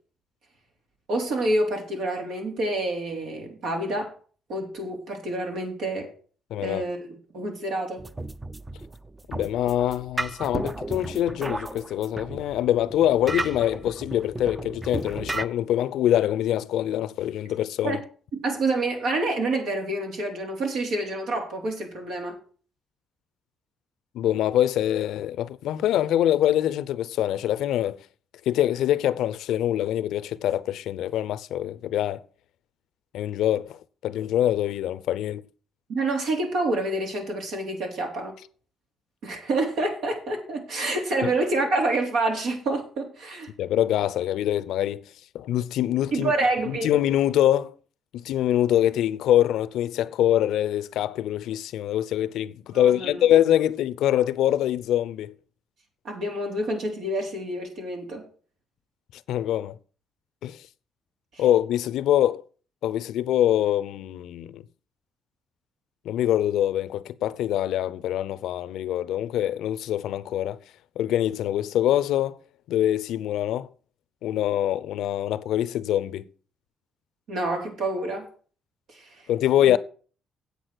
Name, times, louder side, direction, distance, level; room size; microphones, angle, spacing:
voice 1, 1.1-4.1 4.5-6.1 6.6-8.0 17.8-18.0 18.4-22.4 35.9-38.3 39.2-43.5 46.1-46.9 52.7-53.2 56.0-58.2 61.3-61.4 77.3-78.3 78.9-79.3 79.6-79.7, right 2 dB, 80° right, 3.4 m, -28 dB
voice 2, 6.5-6.8 9.3-18.0 24.1-28.0 28.5-32.2 33.1-35.4 41.2-41.3 43.6-45.0 45.3-46.3 46.7-47.7 48.1-55.3 59.3-59.8 60.4-60.6 61.4-62.4 62.8-64.6 66.0-70.6 71.0-72.4 72.7-73.7 74.2-76.2 79.3-79.8, left 12 dB, 85° left, 0.6 m, -24 dB
sound 1, 8.0-15.5, right 2 dB, 15° right, 0.6 m, -34 dB
8.3 x 8.2 x 6.2 m
cardioid pair, 90°, 0 cm